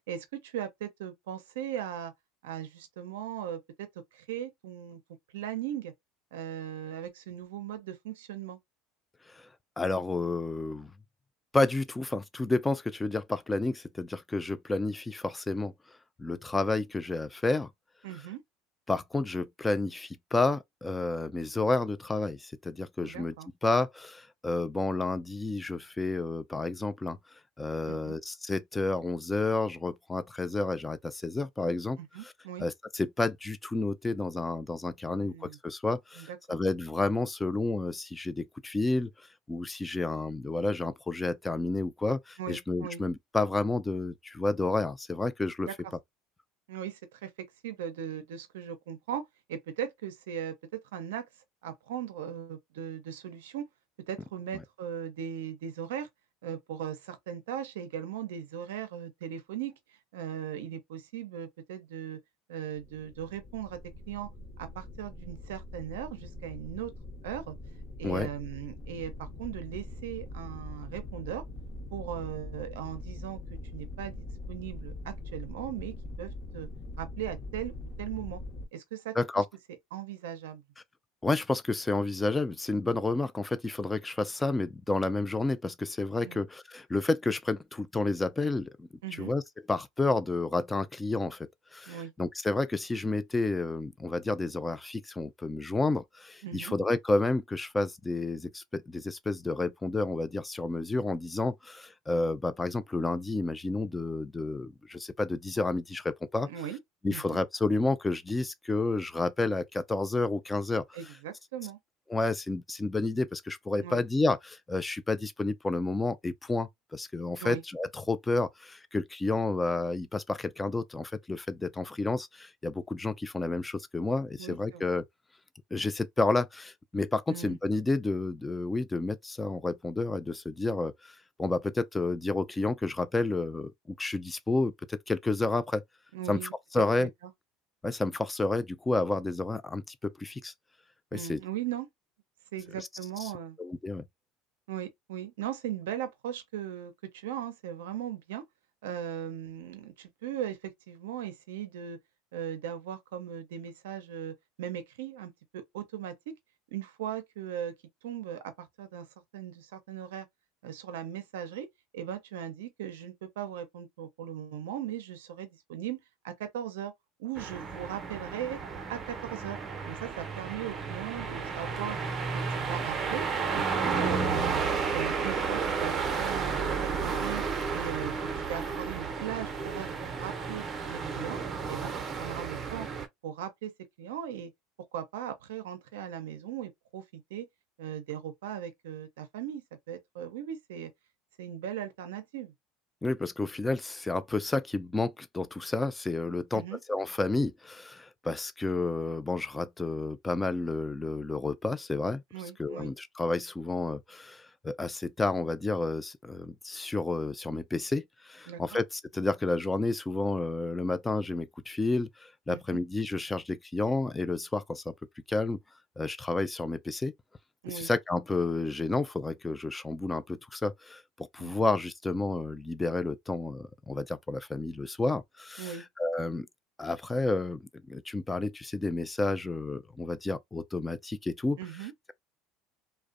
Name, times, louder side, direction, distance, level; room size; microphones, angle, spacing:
voice 1, 0.1-2.1 2.4-5.0 5.3-5.9 6.3-8.6 18.0-18.4 23.0-23.5 27.9-28.1 32.0-32.7 35.1-35.6 36.2-36.6 42.4-43.0 45.6-45.7 46.7-47.3 47.6-50.5 50.9-51.3 51.6-53.6 54.1-56.1 56.4-59.8 60.1-62.2 62.5-63.8 64.1-64.3 64.6-66.9 67.2-67.5 68.0-71.4 71.9-73.4 73.7-76.7 77.0-77.7 78.0-78.4 78.7-79.4 79.9-80.6 86.2-86.4 89.0-89.3 91.9-92.1 96.4-96.7 106.4-106.8 107.1-107.2 110.9-111.8 113.8-114.0 117.4-117.6 124.4-124.8 127.3-127.6 136.1-137.1 141.1-141.9 142.5-143.6 144.7-148.4 148.8-152.0 152.3-156.4 156.7-157.7 158.0-159.1 159.3-160.3 160.6-161.7 161.9-166.0 166.2-166.9 167.2-168.6 168.9-169.6 169.8-172.0 172.3-173.3 173.5-174.6 174.9-177.4 177.7-178.1 178.5-179.9 180.2-180.6 180.9-181.4 181.7-181.9 182.2-182.9 183.2-183.7 184.0-184.5 184.9-187.5 187.8-190.9 191.4-192.5 196.5-196.8 202.3-202.9 208.5-208.8 212.5-212.8 217.6-217.9 221.4-221.7 225.6-225.9 231.6-231.9, right 10 dB, 90° right, 0.4 m, -38 dB
voice 2, 9.8-10.9 11.5-15.7 16.2-17.7 18.9-23.3 23.6-27.2 27.6-32.3 32.6-39.1 39.5-45.7 68.0-68.3 79.2-79.5 81.2-89.4 89.7-106.5 107.0-110.8 112.1-125.0 125.7-135.8 136.3-136.4 136.7-137.1 137.8-140.5 141.1-141.4 143.2-143.3 143.6-144.0 193.0-196.6 196.9-202.2 202.6-214.9 215.3-215.6 216.0-217.1 217.7-226.5 226.8-227.6 227.9-231.6, left 2 dB, 15° left, 0.3 m, -30 dB
sound 1, 62.7-78.7, left 2 dB, 45° left, 0.7 m, -42 dB
sound 2, 167.4-183.1, right 5 dB, 35° right, 0.6 m, -32 dB
2.5 x 2.1 x 2.4 m
supercardioid pair, 95°, 0 cm